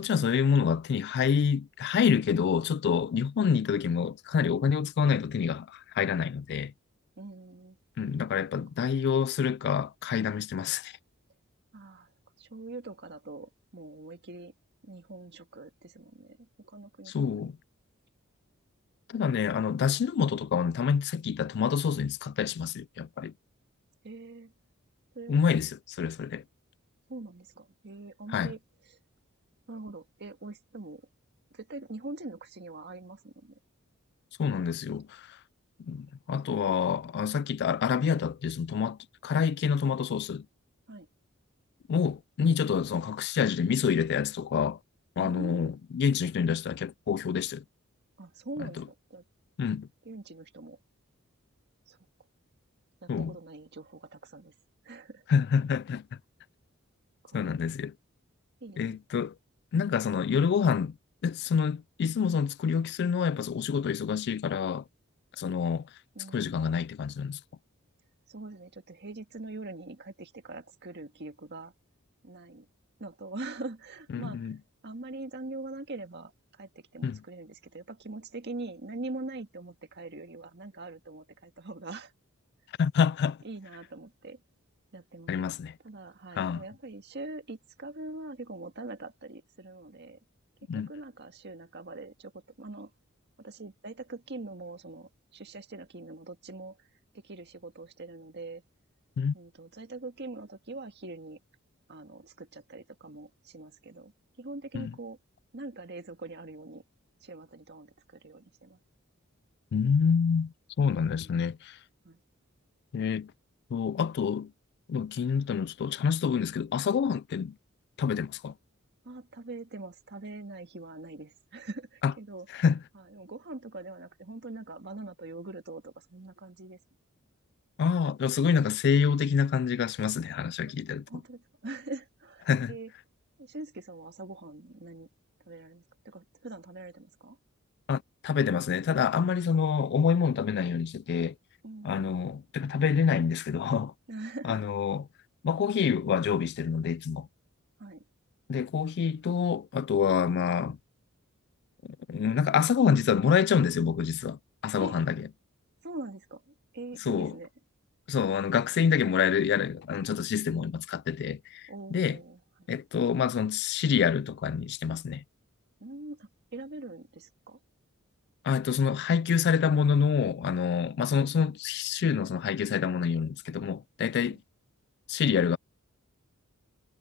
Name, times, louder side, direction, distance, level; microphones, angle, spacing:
voice 1, 0.0-6.7 8.0-11.0 17.1-17.6 19.1-23.3 25.3-26.4 28.3-28.5 34.4-35.4 35.9-40.5 41.9-44.8 45.2-47.6 48.6-48.8 49.6-49.9 53.1-53.4 55.3-56.0 57.3-57.9 58.8-59.3 59.7-61.0 61.2-64.8 65.4-65.9 66.3-67.4 74.1-74.6 77.0-77.2 82.8-83.4 85.3-85.8 86.4-86.6 90.7-90.9 99.2-99.3 104.7-104.9 109.7-111.8 112.9-113.3 113.7-114.5 114.9-117.5 118.0-118.5 122.0-122.1 122.5-122.8 127.8-131.0 132.5-132.7 137.9-141.3 141.8-143.9 144.4-145.1 145.4-147.3 148.5-150.8 152.1-155.3 157.1-157.3 158.1-162.2 162.7-165.2 168.4-174.4 175.1-175.6, left 7 dB, 50° left, 0.3 m, -27 dB
voice 2, 7.2-7.8 11.7-12.1 12.4-14.5 14.8-17.5 24.0-24.5 25.1-25.4 27.1-28.6 28.9-29.0 29.7-31.0 31.5-33.5 40.9-41.1 45.2-45.7 48.2-49.2 50.1-50.8 51.9-52.0 53.0-54.5 54.8-55.3 57.2-57.5 58.6-59.0 66.2-66.5 68.3-71.7 72.2-72.7 73.0-74.6 74.8-82.1 83.4-84.4 84.9-85.3 85.8-90.2 90.7-92.9 93.4-96.8 97.1-98.6 99.3-101.4 101.9-104.1 104.4-105.2 105.5-106.8 107.2-108.8 110.9-111.3 112.0-112.2 119.0-122.5 123.0-126.8 131.1-132.9 133.4-135.1 135.5-137.4 141.6-142.1 144.1-144.6 147.8-148.0 154.8-154.9 155.8-157.5 161.7-162.7 165.8-167.6 171.2-171.3 174.3-174.4, right 2 dB, 55° right, 1.8 m, -43 dB
head